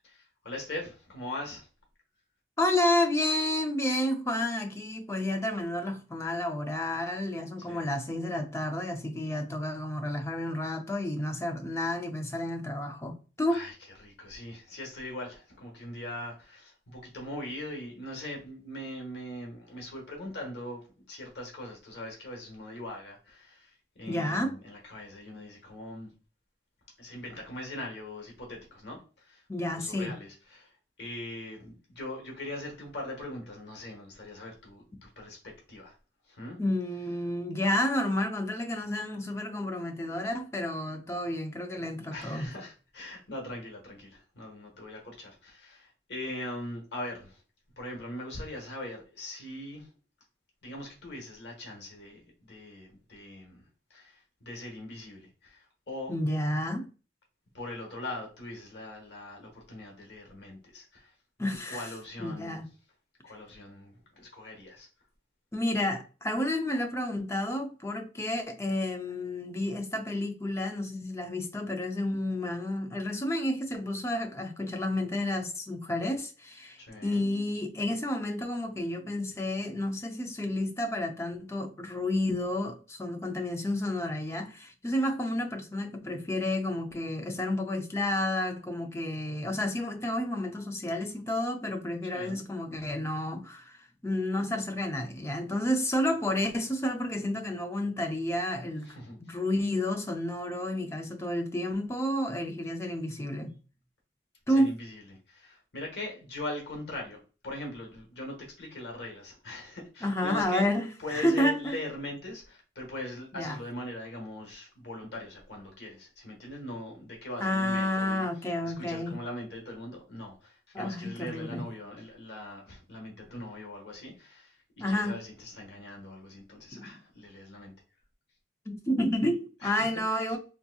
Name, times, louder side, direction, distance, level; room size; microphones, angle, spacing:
voice 1, 0.0-1.7 7.7-7.9 13.5-13.7 14.0-26.1 27.0-29.4 29.7-35.9 36.3-36.6 42.1-47.4 47.8-49.9 50.6-53.6 53.9-56.2 57.5-61.1 61.7-62.6 63.2-64.9 76.8-77.2 92.1-92.5 98.8-99.2 104.5-110.7 111.0-118.3 118.6-127.7 129.6-129.8, left 1 dB, 70° left, 1.1 m, -41 dB
voice 2, 2.6-13.6 24.1-24.5 29.5-30.1 36.6-42.5 56.1-56.9 61.4-61.9 62.2-62.7 65.5-103.5 104.5-104.7 110.0-110.9 111.1-111.8 113.4-113.6 117.4-119.2 120.7-121.6 124.8-125.2 126.7-126.9 128.7-130.4, left 1 dB, 15° left, 0.4 m, -30 dB
3.7 x 2.7 x 2.2 m
head